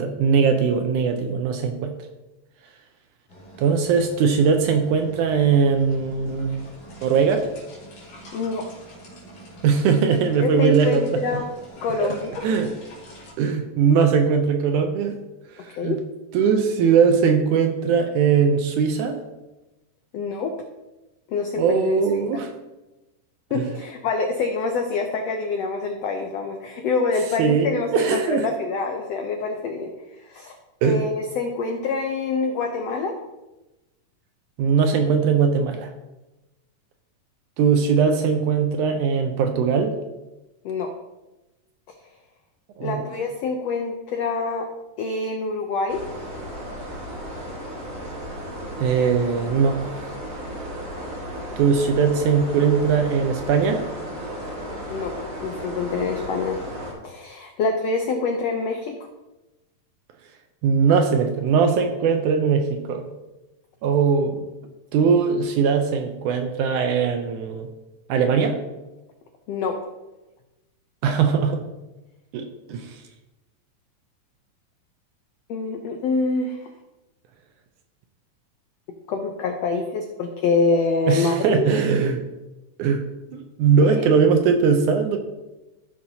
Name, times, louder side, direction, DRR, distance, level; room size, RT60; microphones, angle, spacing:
voice 1, 0.0-1.9 3.6-6.6 7.0-7.5 9.6-11.2 12.0-12.2 12.4-12.7 13.4-15.2 15.5-16.0 16.3-19.2 21.6-22.5 23.5-23.6 27.4-28.5 30.8-31.0 34.6-35.9 37.6-40.0 42.8-43.1 48.8-49.9 51.6-53.8 60.6-63.0 63.8-64.5 64.9-67.7 68.1-68.6 71.0-71.6 72.3-73.0 81.1-82.2 82.8-83.0 83.3-85.2, right 6 dB, 75° right, 5 dB, 1.9 m, -20 dB
sound 1, 3.3-13.3, equal, 65° left, 3.4 m, -44 dB
voice 2, 8.3-8.7 10.4-11.4 11.8-12.4 15.7-16.0 20.1-20.6 21.3-22.4 23.5-29.9 30.2-30.6 30.8-33.1 40.6-40.9 42.8-44.7 45.0-46.0 54.9-55.1 55.4-56.6 57.0-59.0 69.5-69.8 75.5-76.7 79.1-81.7 83.8-84.0, left 4 dB, 85° left, 3 dB, 1.4 m, -26 dB
sound 2, 45.9-56.9, equal, 25° right, 2.6 m, -34 dB
14.5 x 6.1 x 2.8 m, 1.0 s
omnidirectional pair, 3.9 m